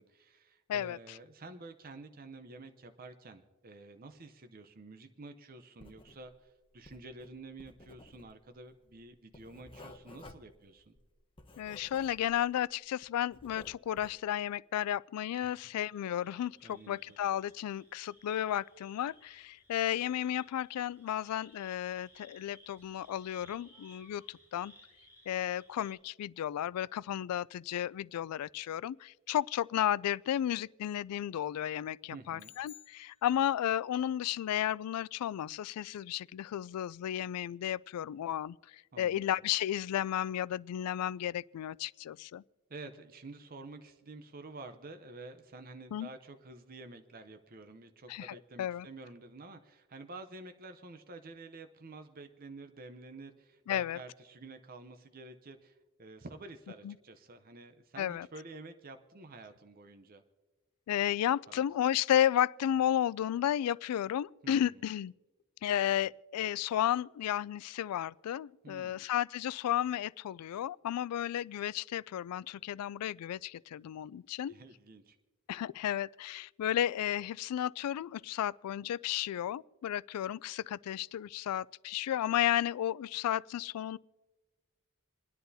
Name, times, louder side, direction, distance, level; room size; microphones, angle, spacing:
voice 1, 0.0-11.0 15.4-15.5 16.6-17.2 32.1-32.5 38.9-39.3 42.7-60.2 61.5-61.6 64.4-64.8 68.6-69.1 74.5-75.2, right 3 dB, 40° right, 0.7 m, -50 dB
voice 2, 0.7-1.2 11.6-24.7 25.3-42.4 45.9-46.1 48.1-48.9 53.7-54.0 56.8-56.9 58.0-58.3 60.9-65.1 65.6-74.5 75.5-84.0, left 11 dB, 90° left, 0.3 m, -33 dB
Writing, 5.8-6.5 6.7-12.5 12.8-14.3, left 2 dB, 25° left, 0.8 m, -54 dB
sound 1, 16.2-26.0, equal, 10° right, 2.4 m, -62 dB
sound 2, 32.4-33.8, left 12 dB, 40° left, 2.9 m, -56 dB
28.5 x 10.0 x 2.7 m
head